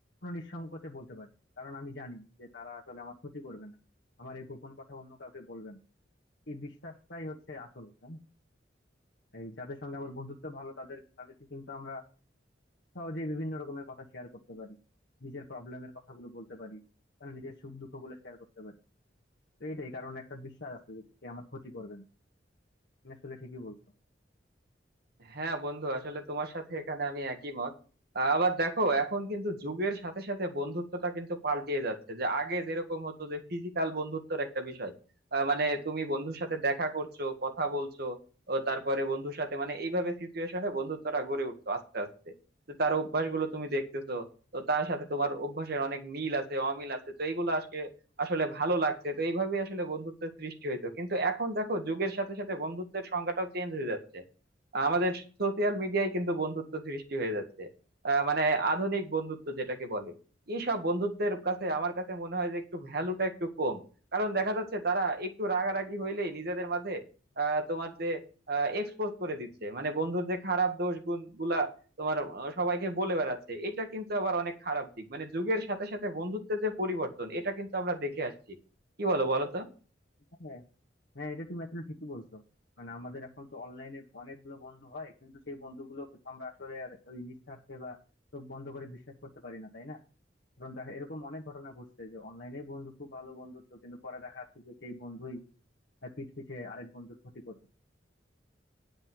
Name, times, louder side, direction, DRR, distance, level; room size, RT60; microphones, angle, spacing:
voice 1, 0.2-3.8 4.2-5.8 6.5-8.2 9.3-12.0 12.9-14.8 15.2-16.8 17.2-18.7 19.6-22.0 23.0-23.8 80.4-80.6 81.1-82.4 82.8-88.0 88.3-90.0 90.6-95.4 96.0-97.2 97.4-97.7, left 2 dB, 65° left, -3 dB, 1.4 m, -43 dB
voice 2, 25.3-27.7 28.2-34.9 35.3-38.2 38.5-42.3 42.7-44.3 44.5-47.9 48.2-54.2 54.7-57.7 58.0-60.2 60.5-63.8 64.1-67.0 67.4-68.2 68.5-71.7 72.0-78.6 79.0-79.7, right 2 dB, 60° right, 6 dB, 1.7 m, -31 dB
10.0 x 5.2 x 7.7 m, 0.39 s
head